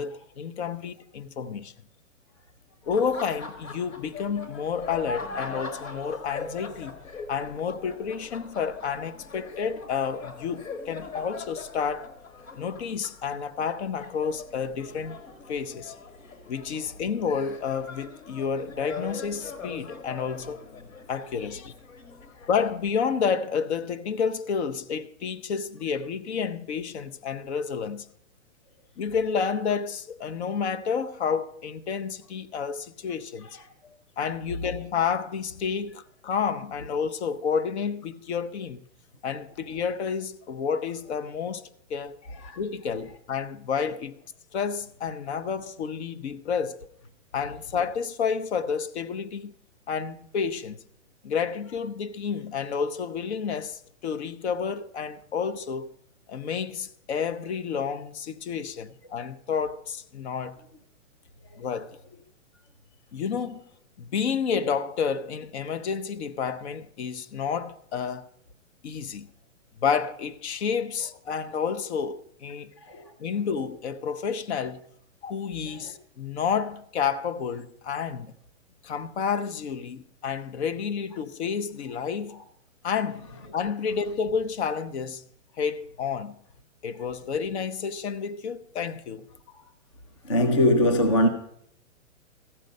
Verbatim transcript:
with incomplete information. Over time, you become more alert and also more anxiety and more preparation for unexpected. Uh, you can also start notice and a pattern across uh, different phases, which is involved uh, with your diagnosis speed and also accuracy. But beyond that, uh, the technical skills it teaches the ability and patience and resilience. You can learn that uh, no matter how intensity uh, situations, and you can have the stay calm and also coordinate with your team and prioritize what is the most uh, critical. And while it stress and never fully depressed and satisfy for the stability and patience, gratitude the team and also willingness to recover and also uh, makes every long situation and thoughts not worthy. You know, being a doctor in emergency department is not uh, easy, but it shapes and also i- into a professional who is not capable and comparatively and readily to face the life and unpredictable challenges head on. It was very nice session with you. Thank you. Thank you. It was a one.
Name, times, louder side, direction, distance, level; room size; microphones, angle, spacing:
voice 1, 0.0-1.7 2.9-6.9 7.3-12.1 12.6-15.2 15.5-15.9 16.5-20.6 21.1-21.7 22.1-28.1 29.0-33.6 34.2-38.8 39.2-42.2 42.6-44.1 44.5-46.8 47.3-49.5 49.9-50.8 51.2-55.9 56.3-60.6 61.6-62.0 63.1-63.7 64.0-68.3 68.8-69.3 69.8-72.7 73.2-74.8 75.2-78.3 78.8-82.4 82.8-85.2 85.6-86.4 86.8-89.3, left 6 dB, 55° left, 0.7 m, -30 dB
Laughter, 2.8-22.7, left 4 dB, 85° left, 2.0 m, -41 dB
voice 2, 90.2-91.3, left 1 dB, 25° left, 0.3 m, -21 dB
14.5 x 5.2 x 6.4 m
hypercardioid pair, 155°, 40 cm